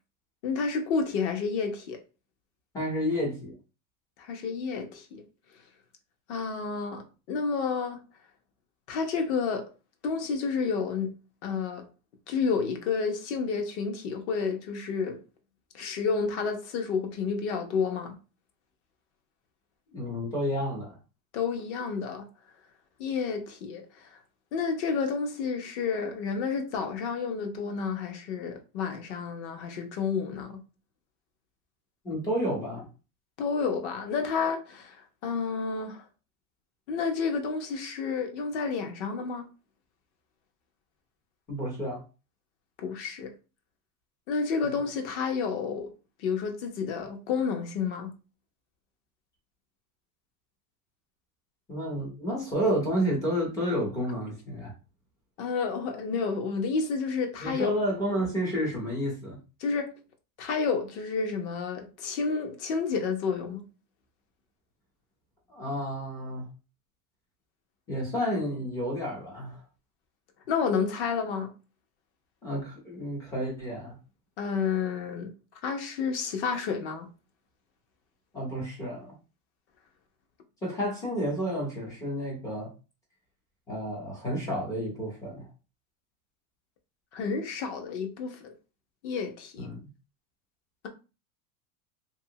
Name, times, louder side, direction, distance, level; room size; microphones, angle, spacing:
voice 1, 0.4-2.0 4.2-5.2 6.3-8.0 8.9-9.7 10.0-11.1 11.4-11.8 12.3-15.2 15.7-18.2 21.3-22.3 23.0-23.9 24.5-30.6 33.4-36.0 36.9-39.4 42.8-43.3 44.3-45.9 46.2-48.1 55.4-57.8 59.6-59.9 60.4-63.6 70.5-71.5 74.4-75.3 75.6-77.1 87.1-88.5 89.0-89.7, left 5 dB, 55° left, 0.7 m, -30 dB
voice 2, 2.7-3.5 19.9-21.0 32.0-32.9 41.5-42.0 51.7-54.7 57.4-59.4 65.5-66.5 67.9-69.6 72.4-74.0 78.3-79.1 80.6-82.7 83.7-85.5 89.6-89.8, equal, 10° left, 0.3 m, -30 dB
2.7 x 2.7 x 2.6 m
supercardioid pair, 160°, 42 cm